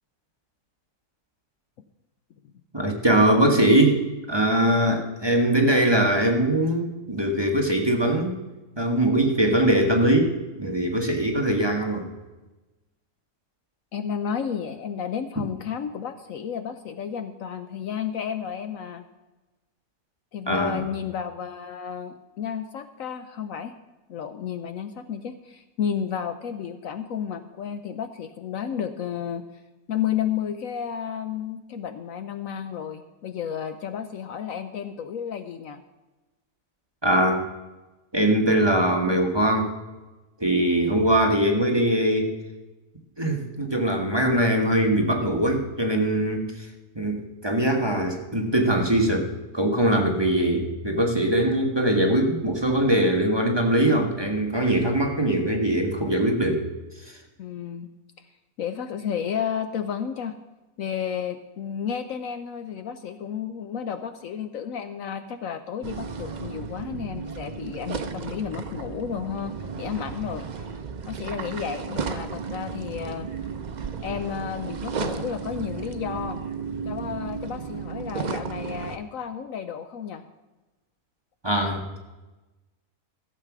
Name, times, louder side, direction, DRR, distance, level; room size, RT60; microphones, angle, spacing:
voice 1, 2.7-4.0 4.3-8.4 8.8-12.1 20.5-20.8 37.0-37.4 38.1-39.7 40.4-42.3 43.2-46.5 47.0-56.7 81.4-82.0, right 1 dB, 20° right, 2 dB, 1.2 m, -22 dB
voice 2, 13.9-19.0 20.3-23.7 24.1-29.4 29.9-35.8 57.4-57.9 58.6-60.3 60.8-70.7 71.1-73.3 74.0-76.4 76.8-80.2, left 8 dB, 65° left, 9 dB, 1.0 m, -32 dB
sound 1, 65.8-79.0, right 5 dB, 50° right, 0.5 m, -34 dB
15.0 x 7.4 x 6.0 m, 1.1 s
omnidirectional pair, 1.6 m